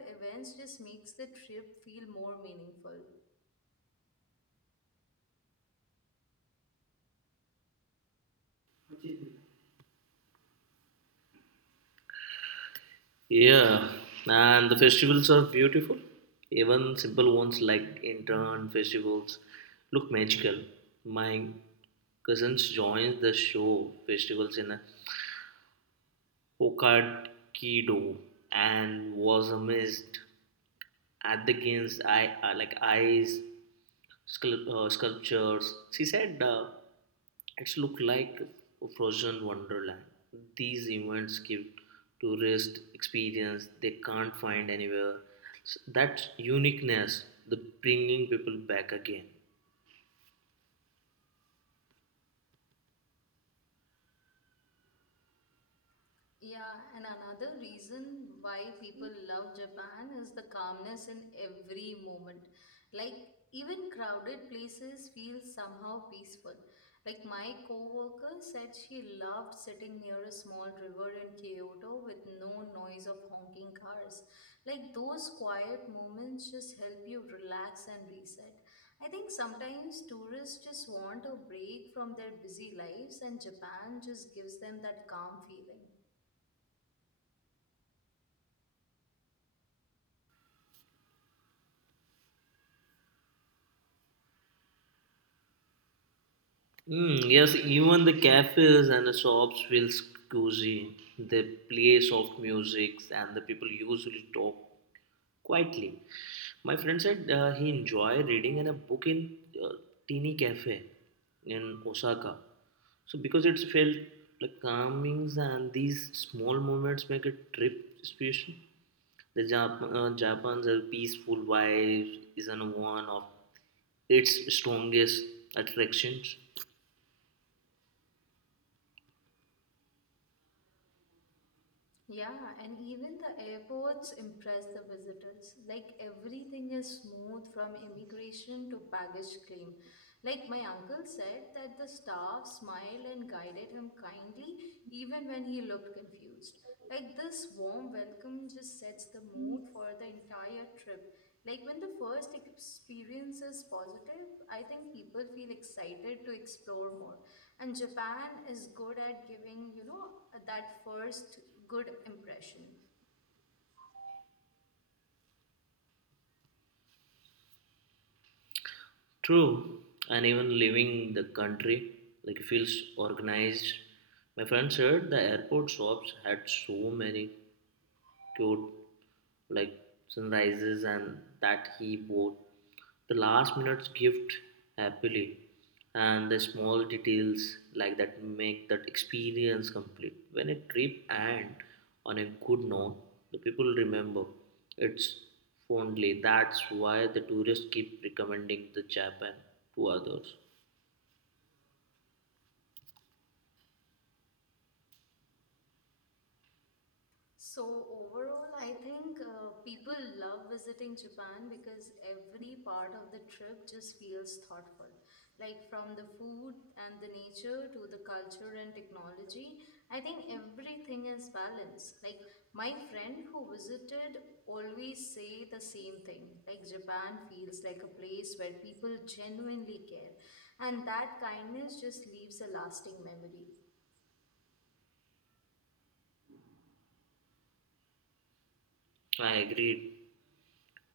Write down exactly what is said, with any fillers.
Events just makes the trip feel more meaningful. Yeah, and the festivals are beautiful. Even simple ones like intern festivals look magical. My cousins joined the show festivals in Hokkaido and was amazed at the games I uh, like eyes sculp- uh, sculptures. She said uh, it's look like a frozen wonderland. These events give tourist experience they can't find anywhere. S- That uniqueness, the bringing people back again. Yeah, and another reason why people love Japan is the calmness in every moment. Like, even crowded places feel somehow peaceful. Like, my coworker said she loved sitting near a small river in Kyoto with no noise of honking cars. Like, those quiet moments just help you relax and reset. I think sometimes tourists just want a break from their busy lives, and Japan just gives them that calm feeling. Mm, yes, even the cafes and the shops feels cozy. They play soft music and the people usually talk quietly. My friend said uh, he enjoyed reading in a book in a teeny cafe in Osaka. So because it felt like calming and these small moments make a trip special. The Jap- uh, Japan's uh, peaceful vibe is an one of its strongest attractions. Yeah, and even the airports impress the visitors. Like everything is smooth from immigration to baggage claim. Like my uncle said that the staff smiled and guided him kindly even when he looked confused. Like this warm welcome just sets the mood for the entire trip. Like when the first experience is positive, I think people feel excited to explore more. And Japan is good at giving, you know, that first good impression. True, and even leaving the country like feels organized. My friend said the airport shops had so many cute like sunrises and that he bought the last minute's gift happily and the small details like that make that experience complete. When a trip end on a good note, the people remember it's fondly. That's why the tourists keep recommending the Japan to others. So overall, I think uh, people love visiting Japan because every part of the trip just feels thoughtful. Like from the food and the nature to the culture and technology, I think everything is balanced. Like my friend who visited always say the same thing. Like Japan feels like a place where people genuinely care, and that kindness just leaves a lasting memory. I agreed.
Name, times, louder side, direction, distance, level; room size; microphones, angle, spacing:
voice 1, 0.0-3.1 56.4-63.2 63.5-85.9 132.1-146.5 146.9-151.0 151.4-162.7 207.4-224.2 224.5-233.5, left 2 dB, 70° left, 5.9 m, -43 dB
voice 2, 8.9-9.4 12.1-12.8 13.3-16.1 16.5-20.8 21.0-21.7 22.2-25.5 26.6-30.3 31.2-33.6 34.3-36.8 37.6-38.5 38.8-40.0 40.3-41.8 42.2-49.3 59.0-59.1 96.9-104.6 105.4-109.8 110.1-110.9 111.4-112.4 113.1-118.6 119.4-123.3 124.1-126.4 146.6-146.7 149.3-149.6 163.8-164.2 168.5-168.9 169.2-173.9 174.4-177.4 178.2-178.9 179.5-179.8 180.1-182.4 183.1-184.4 184.8-185.4 185.9-191.7 192.0-193.0 193.3-194.3 194.8-195.2 195.7-199.4 199.8-200.3 239.1-240.0, right 4 dB, 85° right, 1.0 m, -29 dB
24.5 x 23.0 x 9.0 m
head